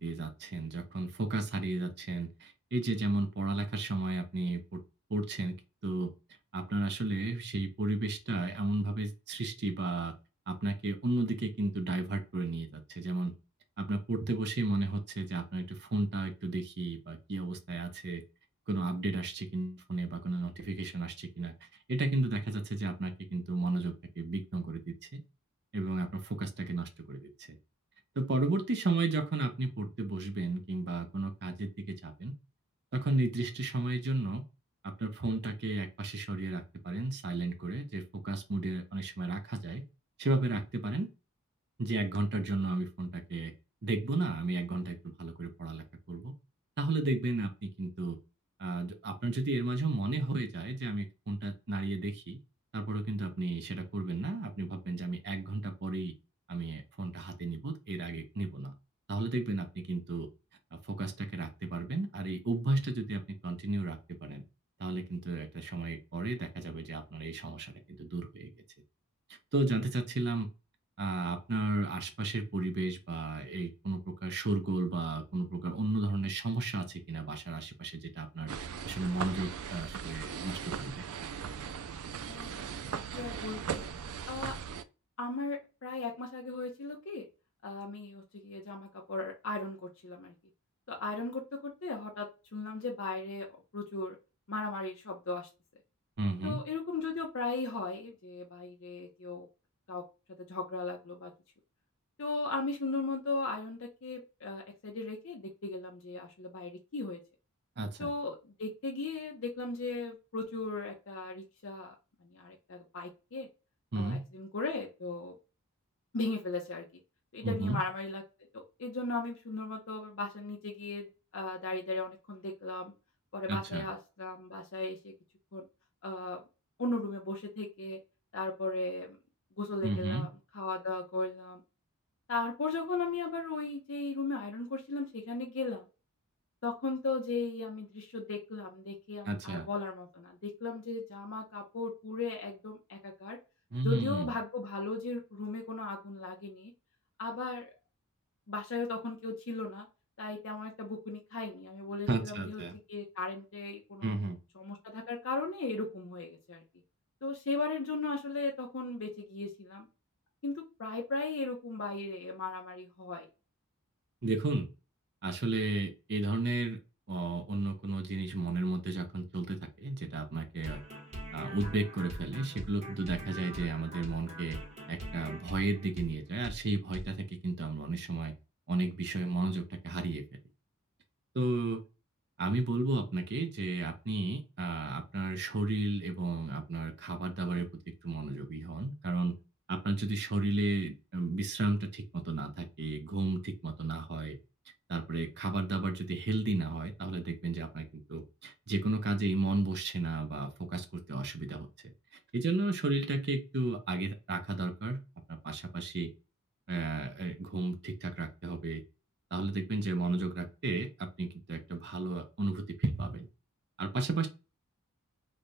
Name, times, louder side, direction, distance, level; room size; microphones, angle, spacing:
voice 1, 0.0-4.8 5.1-5.6 5.8-6.1 6.5-10.1 10.5-13.4 13.8-18.2 18.7-21.5 21.9-25.2 25.7-27.6 28.2-32.4 32.9-34.4 34.8-39.8 40.2-41.1 41.8-43.5 43.8-46.4 46.8-48.2 48.6-52.4 52.7-56.1 56.5-58.7 59.1-60.3 60.7-64.4 64.8-68.5 69.5-70.5 71.0-78.5 78.8-81.1 96.2-96.6 107.8-108.1 113.9-114.3 117.4-117.8 123.5-123.9 129.8-130.3 139.3-139.7 143.7-144.3 152.1-152.7 154.0-154.4 164.2-164.7 165.2-166.8 167.1-170.8 171.3-174.6 174.9-178.3 178.7-180.2 181.3-181.8 182.4-187.7 188.0-189.4 189.7-194.4 194.9-201.9 202.3-205.0 205.3-206.1 206.7-208.8 209.3-213.3 213.8-214.3, right 2 dB, 50° right, 0.7 m, -33 dB
sound 1, 78.5-84.8, right 7 dB, 85° right, 0.4 m, -39 dB
voice 2, 82.3-83.8 84.3-84.5 85.2-87.3 87.6-90.3 90.9-93.5 93.7-94.2 94.5-95.5 96.4-99.5 99.9-100.0 100.5-101.3 102.2-107.2 108.0-111.9 112.2-113.5 114.0-115.4 116.1-116.9 117.3-118.2 118.5-121.1 121.3-122.9 123.3-125.1 125.5-125.7 126.0-126.4 126.8-128.0 128.3-129.1 129.6-130.3 130.5-131.6 132.3-135.9 136.6-143.4 143.8-146.7 147.2-147.7 148.5-149.9 150.2-152.6 152.9-154.1 154.6-156.6 157.2-159.9 160.4-163.2, left 3 dB, 65° left, 0.7 m, -37 dB
sound 2, 170.6-176.1 176.4-176.6 176.9-177.1, right 1 dB, 30° right, 1.3 m, -43 dB
3.3 x 2.2 x 3.9 m
head